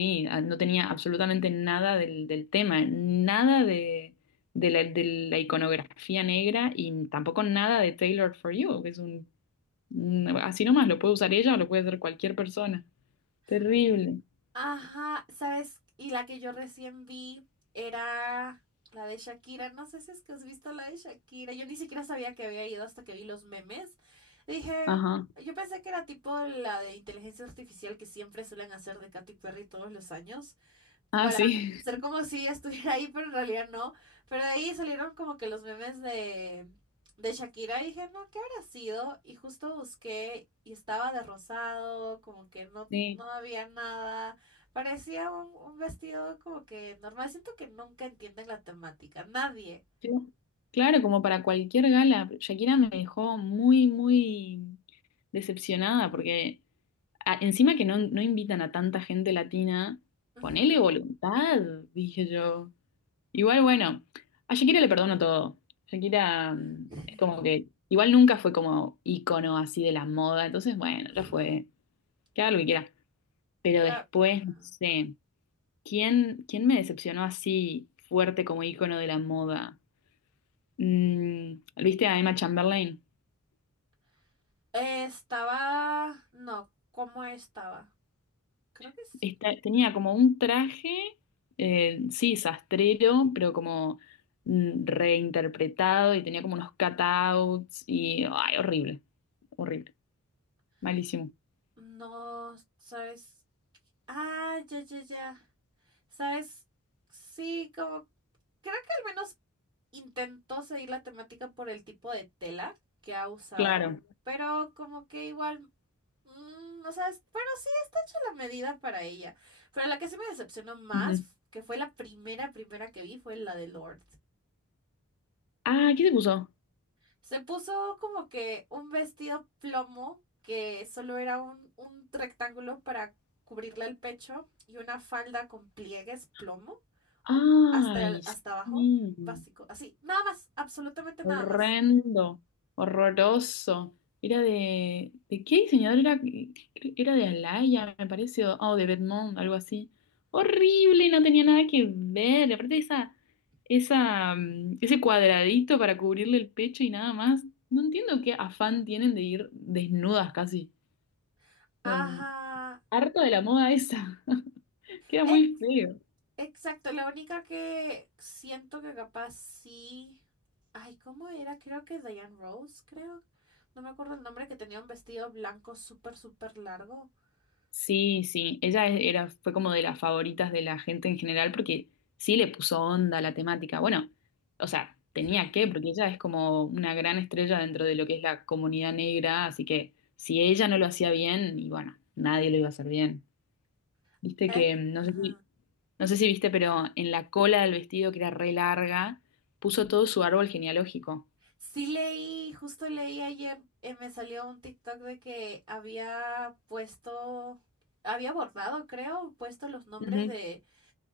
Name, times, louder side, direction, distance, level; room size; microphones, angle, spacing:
voice 1, 0.0-4.1 4.5-9.2 9.9-12.8 13.5-14.2 24.9-25.2 31.1-31.7 42.9-43.2 50.0-50.3 50.7-54.8 55.3-56.5 57.3-60.0 60.4-62.7 63.3-64.0 64.5-65.5 65.9-66.9 67.2-67.6 67.9-71.6 72.4-72.9 73.6-74.5 74.8-75.1 75.9-77.8 78.1-79.7 80.8-83.0 89.2-91.1 91.6-94.0 94.5-99.0 99.6-99.8 100.8-101.3 113.6-114.0 120.9-121.2 125.7-126.5 137.3-138.2 138.7-139.4 141.2-142.4 142.8-143.9 144.2-146.5 146.8-149.9 150.3-153.1 153.7-160.7 161.8-162.2 162.9-164.4 164.9-166.0 177.9-181.8 182.2-184.1 184.6-184.9 185.2-189.9 190.3-193.2 194.2-195.3 196.0-199.2 199.6-201.2 210.0-210.3, left 8 dB, 75° left, 0.3 m, -26 dB
voice 2, 14.5-15.7 16.0-17.4 17.7-18.6 18.9-25.0 25.4-30.9 31.2-31.5 31.9-36.8 37.2-40.4 40.7-49.8 60.4-60.9 66.5-67.4 71.1-71.6 73.8-74.0 74.3-74.4 84.7-86.6 86.9-87.9 88.8-89.1 101.8-103.2 104.1-105.4 106.2-106.5 107.2-108.0 108.6-109.3 109.9-112.7 113.1-113.9 114.3-115.7 116.3-121.2 121.5-124.0 127.3-130.2 130.4-133.1 133.5-136.8 137.7-138.8 139.3-141.6 161.5-161.6 161.8-162.8 165.0-165.4 166.4-170.1 170.7-173.2 173.8-177.1 185.1-185.5 194.5-194.6 195.0-195.4 201.7-207.6 208.0-210.6, equal, 20° right, 1.9 m, -37 dB
3.2 x 2.4 x 2.5 m
head